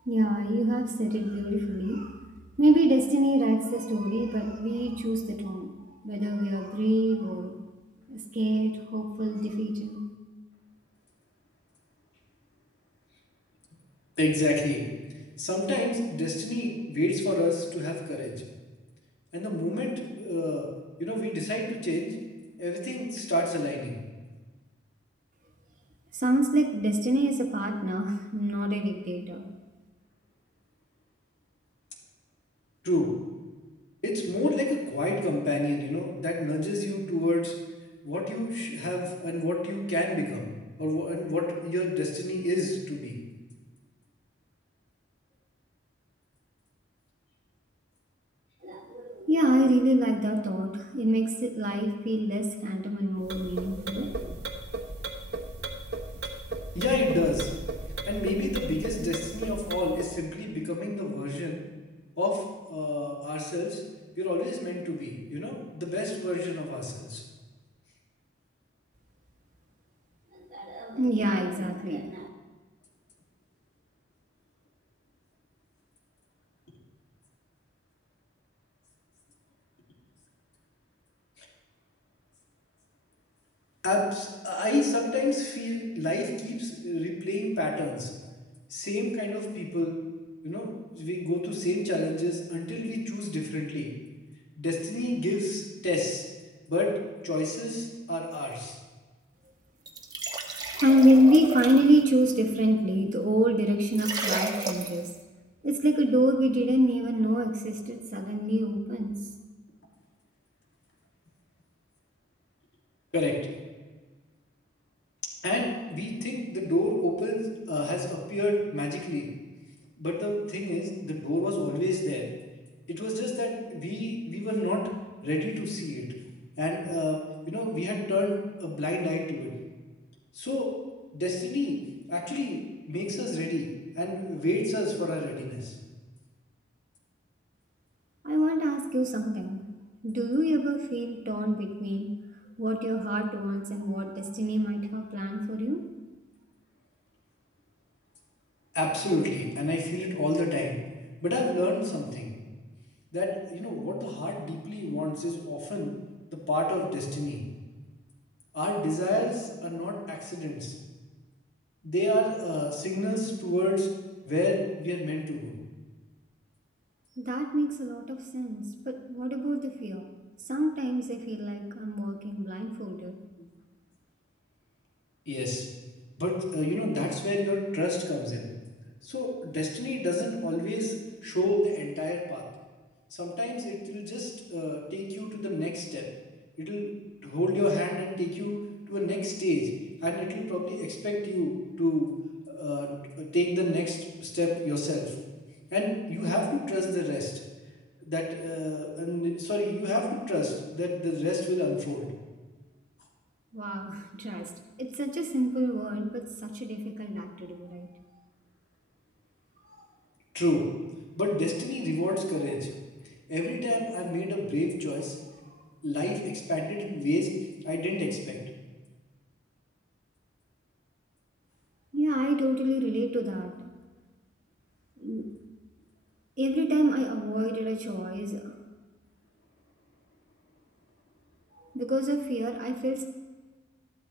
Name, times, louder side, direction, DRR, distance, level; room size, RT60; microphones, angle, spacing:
voice 1, 0.1-2.2 2.6-5.7 6.0-7.6 8.1-10.0 26.1-29.5 48.6-54.3 70.3-72.3 100.7-105.1 105.6-109.2 138.2-139.6 140.0-142.1 142.6-145.8 167.2-170.1 170.5-173.2 203.5-204.5 204.8-207.9 221.9-223.7 225.0-225.2 226.4-228.6 231.7-233.1, equal, 45° right, 4 dB, 1.1 m, -27 dB
voice 2, 14.2-14.8 15.4-18.3 19.3-20.7 21.0-22.1 22.6-24.0 32.8-33.1 34.0-37.5 38.0-40.5 40.8-43.2 56.7-57.5 58.1-61.6 62.2-62.4 62.7-63.8 64.2-67.2 83.8-88.1 88.7-90.0 90.4-93.9 94.6-96.2 96.7-96.9 97.2-98.8 113.1-113.4 115.4-119.3 120.0-122.3 122.9-124.8 125.2-126.1 126.6-127.2 127.5-129.5 130.3-130.7 131.1-131.8 132.1-132.6 132.9-135.7 148.7-150.8 151.2-152.3 153.1-155.9 156.3-157.4 158.5-160.7 161.8-163.9 164.3-165.5 175.3-175.7 176.2-178.4 179.0-180.9 181.2-182.4 183.2-186.1 186.6-186.9 187.2-188.6 188.9-189.7 190.0-192.1 192.5-195.1 195.7-197.3 198.0-202.1 210.3-210.7 211.2-212.7 213.3-215.1 215.8-217.3 217.6-218.4, left 1 dB, 90° left, -2 dB, 2.7 m, -29 dB
sound 1, 53.2-60.1, right 2 dB, 70° right, 1.0 m, -36 dB
sound 2, 99.9-102.0 103.9-105.1, right 3 dB, 20° right, 0.9 m, -33 dB
12.5 x 12.0 x 3.3 m, 1.3 s
head